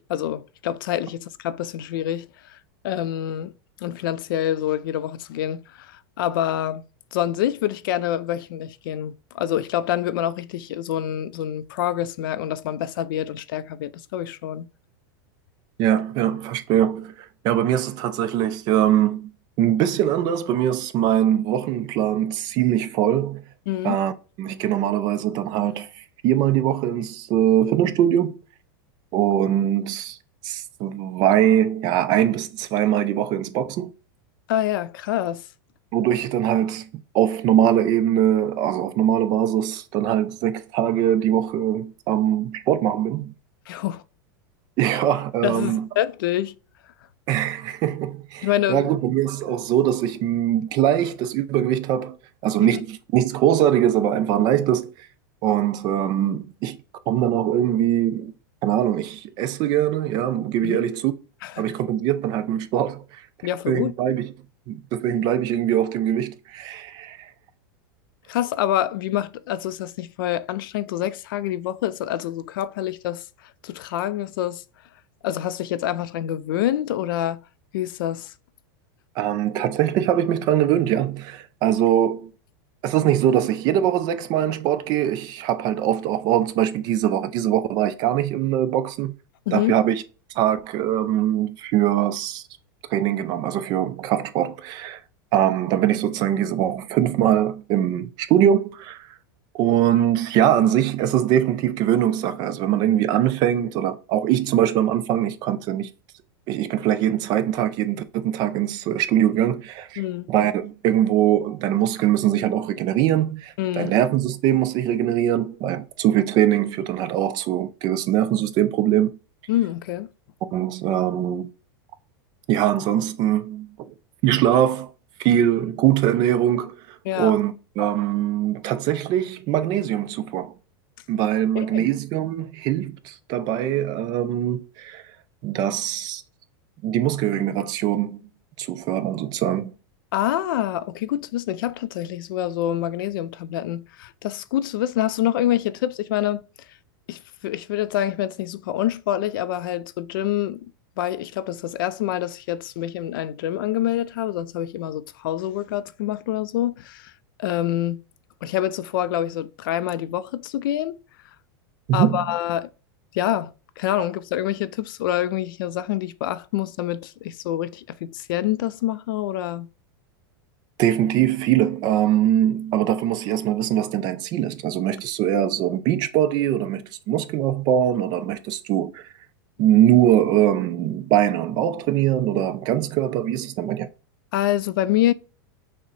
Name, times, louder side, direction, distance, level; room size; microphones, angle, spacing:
voice 1, 0.0-2.6 2.8-3.5 3.8-6.8 7.1-14.7 23.7-24.0 34.5-35.4 43.7-44.0 45.4-46.5 48.4-48.9 52.6-52.8 60.6-60.8 61.4-61.7 63.4-63.9 68.3-73.2 73.6-74.6 75.2-77.4 77.7-78.3 89.5-89.7 110.0-110.3 113.6-113.9 119.5-120.1 127.1-127.4 131.6-131.9 140.1-146.4 147.1-150.7 151.0-157.1 157.4-158.0 158.4-161.0 161.9-162.7 163.1-163.5 163.8-169.7 184.3-185.1, left 12 dB, 70° left, 0.4 m, -26 dB
voice 2, 15.8-19.3 19.6-23.4 23.8-24.1 24.4-25.9 26.2-28.4 29.1-30.2 30.4-33.9 35.9-43.3 44.8-45.8 47.3-52.2 52.4-55.1 55.4-56.8 57.1-58.3 58.6-61.1 61.6-63.2 63.7-64.3 64.7-67.3 79.2-82.3 82.8-89.1 89.5-90.0 90.3-92.4 92.9-95.0 95.3-99.1 99.5-105.9 106.5-110.0 110.3-119.1 120.5-121.5 122.5-123.9 124.2-124.9 125.2-126.8 127.2-130.5 131.1-135.0 135.4-136.2 136.8-138.2 138.6-139.7 161.9-162.2 170.8-179.1 179.6-183.9, right 11 dB, 35° right, 0.5 m, -22 dB
6.1 x 2.1 x 4.0 m
supercardioid pair, 150°, 12 cm